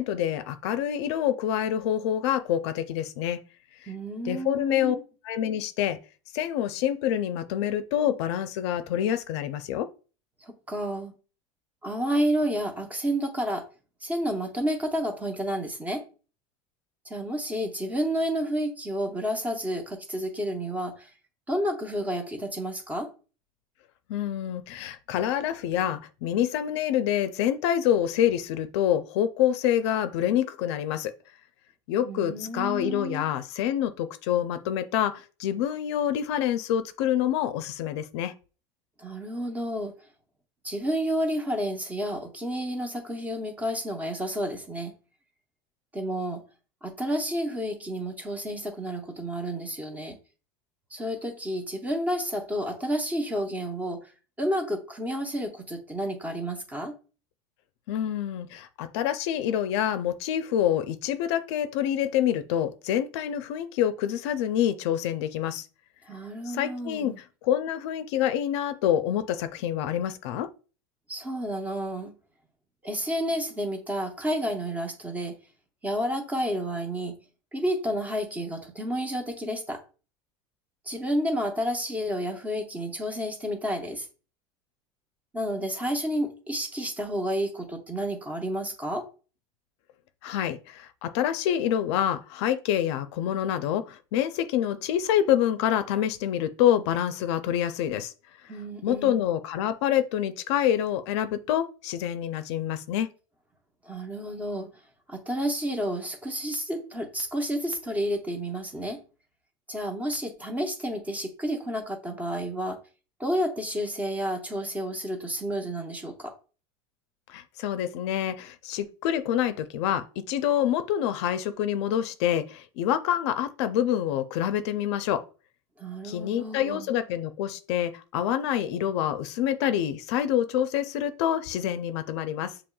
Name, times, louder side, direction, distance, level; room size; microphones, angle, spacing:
voice 1, 0.0-3.4 3.8-3.9 4.3-5.0 5.2-6.0 6.3-9.9 24.1-31.1 31.9-38.3 57.9-65.7 66.5-70.5 90.2-98.1 98.4-98.5 98.8-103.1 117.3-125.2 126.0-132.6, left 10 dB, 80° left, 0.4 m, -27 dB
voice 2, 3.9-5.0 10.4-11.1 11.8-13.7 14.0-16.0 17.1-21.1 21.5-23.1 32.0-33.3 39.0-40.0 40.6-44.9 45.9-46.4 46.8-50.2 50.9-54.1 54.4-56.9 66.1-67.2 71.1-72.2 72.8-75.4 75.8-77.2 77.5-79.8 80.9-84.1 85.3-89.1 98.5-99.1 103.8-104.7 105.1-109.0 109.7-112.8 113.2-116.3 125.8-126.9, equal, 10° right, 0.6 m, -30 dB
6.8 x 2.9 x 2.3 m
supercardioid pair, 155°, 14 cm